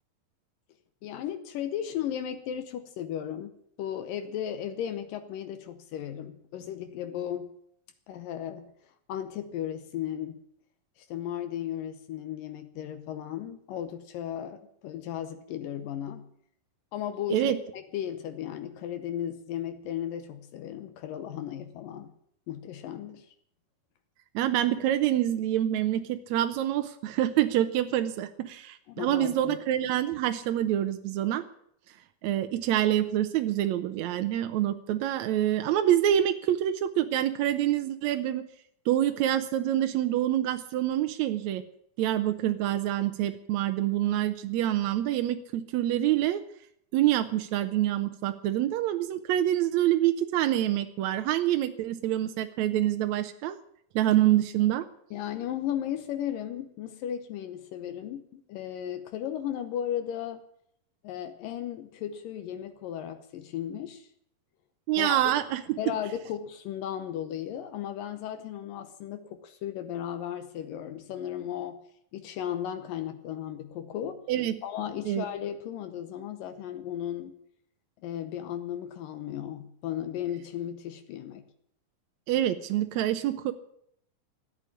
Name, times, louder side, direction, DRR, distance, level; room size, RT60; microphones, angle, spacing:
voice 1, 1.0-3.5 3.8-7.5 8.1-8.7 9.1-10.4 11.0-16.3 16.9-22.1 22.5-23.3 28.9-29.6 55.1-60.4 61.0-64.1 65.0-65.3 65.8-71.8 72.1-74.2 74.6-77.4 78.0-81.4, left 10 dB, 75° left, 9 dB, 2.5 m, -35 dB
voice 2, 24.3-31.4 32.2-38.4 38.9-41.6 42.0-46.4 46.9-53.6 53.9-54.8 64.9-65.6 74.3-74.6 75.0-75.2 82.3-83.5, right 12 dB, 75° right, 8 dB, 1.7 m, -26 dB
14.0 x 8.5 x 9.9 m, 0.70 s
omnidirectional pair, 4.0 m